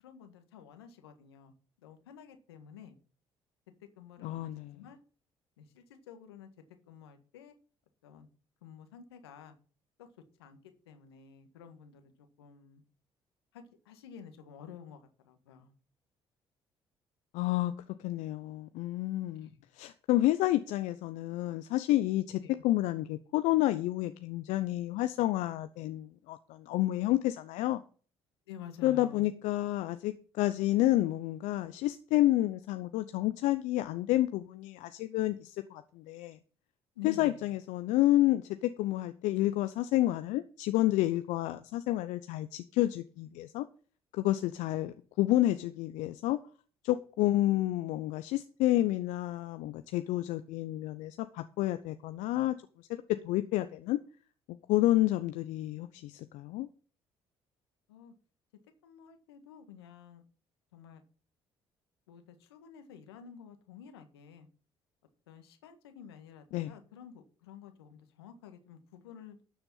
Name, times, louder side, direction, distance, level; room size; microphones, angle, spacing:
voice 1, 0.0-1.5 1.8-3.0 4.0-5.0 5.6-6.5 6.9-7.5 8.0-8.3 8.6-9.5 10.0-10.1 10.4-10.6 10.8-12.8 13.5-15.7 19.4-19.6 22.4-22.6 28.5-29.3 36.9-37.5 57.9-58.1 58.8-60.2 60.7-61.0 62.1-64.5 65.3-69.4, left 8 dB, 85° left, 1.6 m, -51 dB
voice 2, 4.2-4.8 17.3-17.7 18.0-19.5 19.8-27.8 28.8-36.4 37.0-43.7 44.2-46.4 46.8-52.5 53.2-54.0 54.7-56.7 66.5-66.7, left 15 dB, 70° left, 0.7 m, -29 dB
12.5 x 6.9 x 5.6 m
hypercardioid pair, 50°, 13 cm